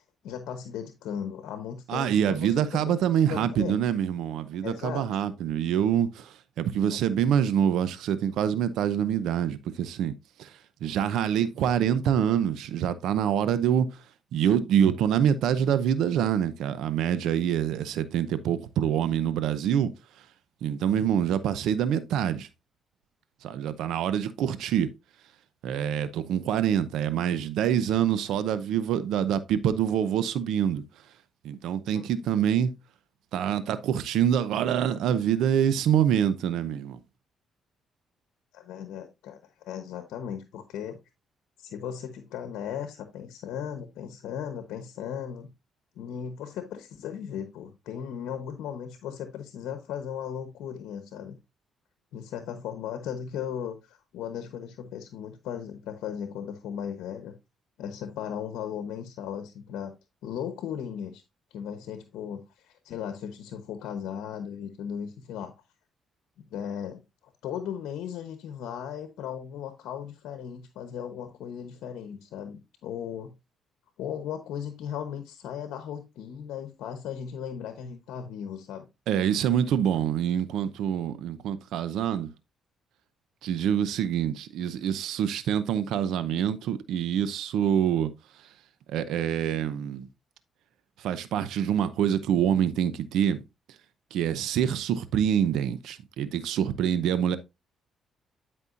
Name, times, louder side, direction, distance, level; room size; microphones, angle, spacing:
voice 1, 0.2-3.0 3.3-3.8 4.6-5.0 6.9-7.0 31.9-32.3 38.5-41.0 41.6-45.5 46.0-51.4 52.1-57.4 57.8-59.9 60.2-61.2 61.5-65.5 66.4-67.0 67.4-73.3 74.0-78.9, left 8 dB, 85° left, 1.0 m, -37 dB
voice 2, 1.9-14.0 14.3-19.9 20.6-22.5 23.4-24.9 25.6-30.8 31.4-32.7 33.3-37.0 79.1-82.3 83.4-88.1 88.4-88.5 88.9-90.1 91.0-93.4 94.1-97.4, right 9 dB, 85° right, 0.7 m, -26 dB
11.0 x 5.4 x 2.6 m
cardioid pair, 90°, 0 cm